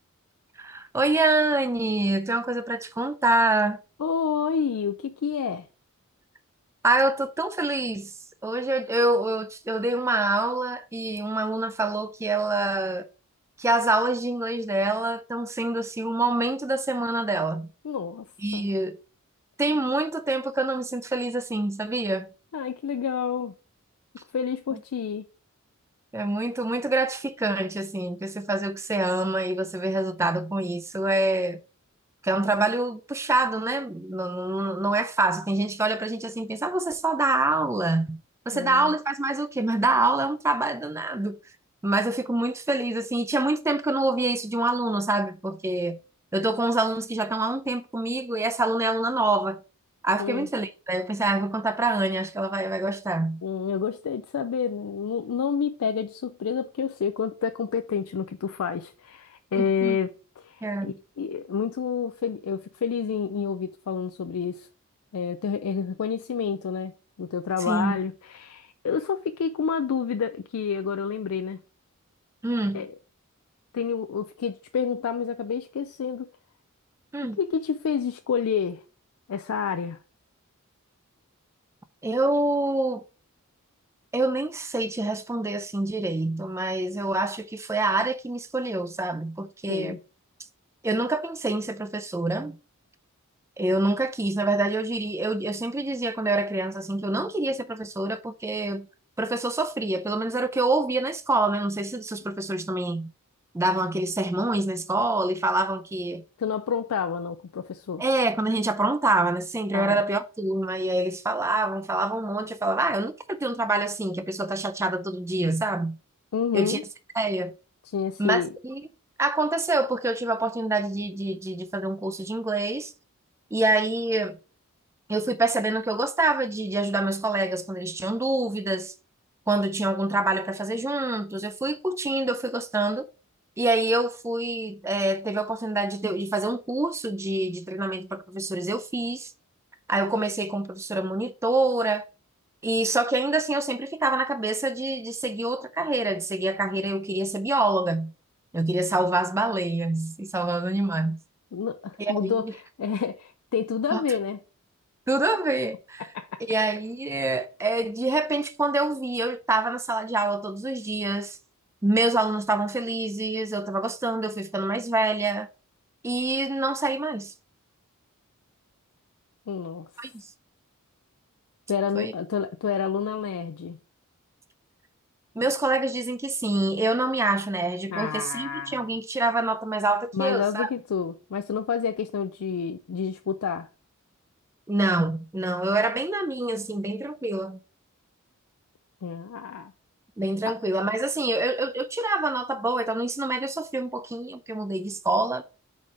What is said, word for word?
Oi, Anne, eu tenho uma coisa para te contar. Oi, o que que é? Ah, eu tô tão feliz. Hoje eu, eu, eu, eu dei uma aula e uma aluna falou que ela, que as aulas de inglês dela estão sendo assim o momento da semana dela. Nossa, E tem muito tempo que eu não me sinto feliz assim, sabia? ai que legal. Fico feliz por ti. É muito, muito gratificante assim, você fazer o que você ama e você ver resultado com isso. É que é um trabalho puxado, né? Não, não, não é fácil. Tem gente que olha pra gente assim e pensa, ah, você só dá aula. Você dá aula e faz mais o quê? Mas dar aula é um trabalho danado. Mas eu fico muito feliz, assim. E tinha muito tempo que eu não ouvia isso de um aluno, sabe? Porque eu tô com uns alunos que já estão há um tempo comigo e essa aluna é aluna nova. Aí eu fiquei muito Hum, feliz. Aí eu pensei, ah, eu vou contar pra Anne, acho que ela vai, vai gostar. hum, eu gostei de saber. Não, não me pega de surpresa porque eu sei o quanto tu é competente no que tu faz. Uhum. É, É. e- e muito fel- eu fico feliz em, em ouvir tu falando sobre isso. É, teu re- é reconhecimento, né, do teu Sim. trabalho. Eu só fiquei com uma dúvida que agora eu lembrei, né? Hum. Tenho, eu fiquei de te perguntar, mas acabei esquecendo. O Hum. que que te fez escolher essa área? Eu Eu nem sei te responder assim direito, mas eu acho que foi a área que me escolheu, sabe? Hum, Porque eu nunca pensei em ser professora, eu nunca quis. Na verdade, eu diria, eu, eu sempre dizia quando eu era criança assim que eu não queria ser professora porque o professor sofria, pelo menos era o que eu ouvia na escola, né? Não sei se os seus professores também davam aqueles sermões na escola e falavam que tu não aprontava, não, com o professor? é, quando a gente aprontava, né? Sempre eu era da Ah, pior turma, e aí eles falavam, falavam um monte, eu falava, ah, eu não quero ter um trabalho assim, que a pessoa tá chateada todo dia, sabe? Eu tinha uhum, essa ideia. tinha Mas esse. que aconteceu, porque eu tive a oportunidade de, de, de, de fazer um curso de inglês, e aí eu fui percebendo que eu gostava de, de ajudar meus colegas quando eles tinham dúvidas, quando tinha algum trabalho para fazer juntos. Eu fui curtindo, eu fui gostando. E aí eu fui, é, teve a oportunidade de, ter- de fazer um curso de, de treinamento para professores, eu fiz. Aí eu comecei como professora monitora. E só que ainda assim eu sempre ficava na cabeça de, de seguir outra carreira, de seguir a carreira, eu queria ser bióloga. Eu queria salvar as baleias e salvar os animais. Não, E mudou. aí, É, tem tudo a ver, né? tudo a ver. E aí, é, é, de repente, quando eu vi, eu estava na sala de aula todos os dias, meus alunos estavam felizes, eu estava gostando, eu fui ficando mais velha e não saí mais. Foi Nossa. isso. Tu era, nu- Foi. tu, tu era aluna nerd. Meus colegas dizem que sim, eu não me acho nerd, porque sempre tinha Ah, alguém que tirava nota mais alta que mais eu, alto sabe? que tu. Mas tu não fazia questão de, de disputar. Não, não, eu era bem na minha, assim, bem tranquila. Ah, Bem ah, tranquila. Mas assim, eu, eu, eu tirava nota boa, então no ensino médio eu sofri um pouquinho, porque eu mudei de escola.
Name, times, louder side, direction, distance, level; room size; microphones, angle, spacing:
voice 1, 0.6-3.8 6.8-8.1 8.4-13.1 13.6-17.7 18.4-19.0 19.6-22.3 24.7-24.8 26.1-31.6 32.2-38.2 38.5-41.4 41.8-46.0 46.3-49.6 50.0-53.4 59.6-60.0 60.6-60.9 67.7-68.0 72.4-72.9 77.1-77.4 82.0-83.0 84.1-90.0 90.8-92.6 93.6-98.9 99.2-103.1 103.5-106.2 108.0-116.0 116.5-116.8 117.2-117.5 118.2-118.8 119.2-122.9 123.5-124.4 125.1-128.9 129.5-133.1 133.6-139.3 139.9-142.0 142.6-148.1 148.5-151.2 152.0-152.5 153.9-154.0 155.1-156.1 156.5-161.4 161.8-165.5 166.0-167.3 170.0-170.3 171.9-172.1 175.4-180.7 184.7-187.6 190.2-195.4, right 2 dB, 10° right, 0.4 m, -26 dB
voice 2, 4.0-5.7 17.8-18.7 22.5-23.5 24.3-25.3 38.5-38.9 50.2-50.5 53.4-60.1 60.4-64.7 65.1-66.9 67.2-71.6 72.7-72.9 73.7-76.3 77.4-78.8 79.3-80.0 89.7-90.0 106.4-108.0 109.7-110.0 116.3-116.8 117.8-118.5 151.5-152.5 152.8-154.4 156.0-156.4 169.5-169.9 171.7-173.8 177.9-178.8 180.1-183.7 189.0-189.7 190.5-190.6, left 7 dB, 80° left, 0.4 m, -29 dB
4.9 x 4.2 x 4.6 m
head